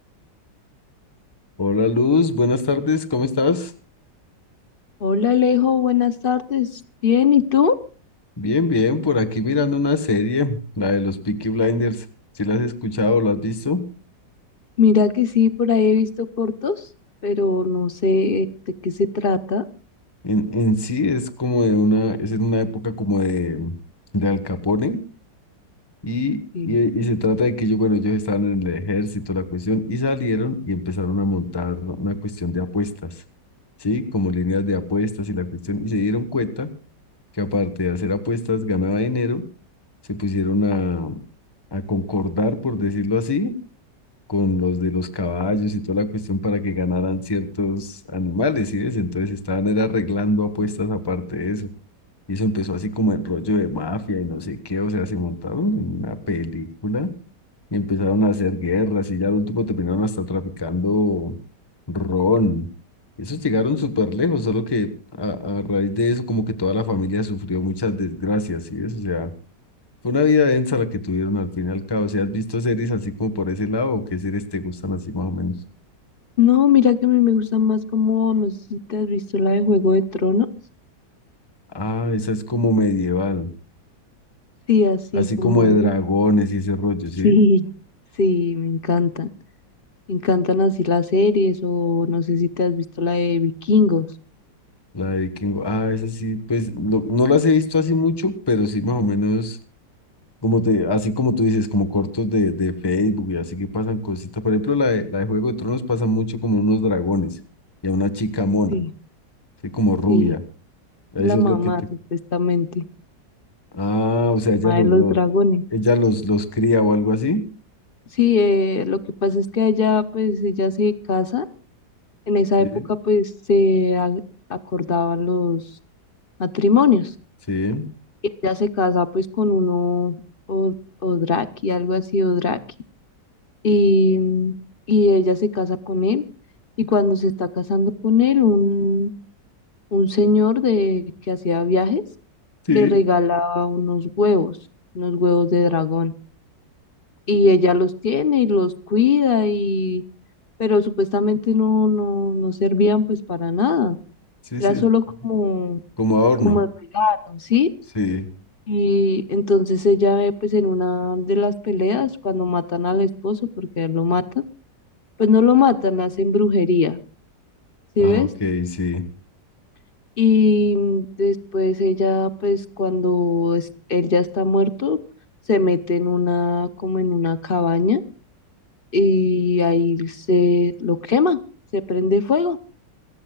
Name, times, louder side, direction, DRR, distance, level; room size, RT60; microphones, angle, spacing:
voice 1, 1.6-3.7 8.4-12.0 12.4-13.8 20.2-23.7 24.1-25.0 26.0-26.4 26.6-33.1 33.8-36.7 37.4-39.4 40.1-41.1 41.7-43.5 44.3-51.7 52.3-57.1 57.7-61.4 61.9-62.7 63.2-64.9 65.2-69.3 70.0-75.5 81.7-83.5 85.1-87.4 94.9-99.6 100.4-107.3 107.8-108.7 109.6-110.4 111.1-111.6 113.7-115.2 115.7-117.4 122.6-122.8 127.5-127.9 142.7-143.0 154.5-154.8 156.0-156.6 157.9-158.3 168.0-169.0, left 2 dB, 15° left, 10 dB, 1.2 m, -22 dB
voice 2, 5.0-7.7 14.8-16.8 17.2-18.5 18.8-19.6 26.5-26.8 50.6-50.8 76.4-80.5 84.7-85.9 87.2-87.7 88.2-89.3 90.1-94.1 108.7-108.9 110.1-110.3 111.2-111.8 112.1-112.9 114.6-115.6 118.1-121.4 122.3-122.7 123.0-124.2 124.5-125.6 126.4-127.1 128.4-130.2 130.5-130.7 131.0-132.6 133.6-134.5 134.9-136.2 136.8-139.1 139.9-142.0 142.7-144.6 144.9-146.1 147.3-150.0 150.6-154.0 154.6-155.8 156.4-156.7 156.9-157.7 158.7-164.4 165.2-167.0 168.0-168.3 170.2-175.0 175.5-178.0 178.9-181.4 181.9-182.6, left 4 dB, 45° left, 12 dB, 0.7 m, -19 dB
27.0 x 14.5 x 2.4 m, 0.35 s
omnidirectional pair, 1.9 m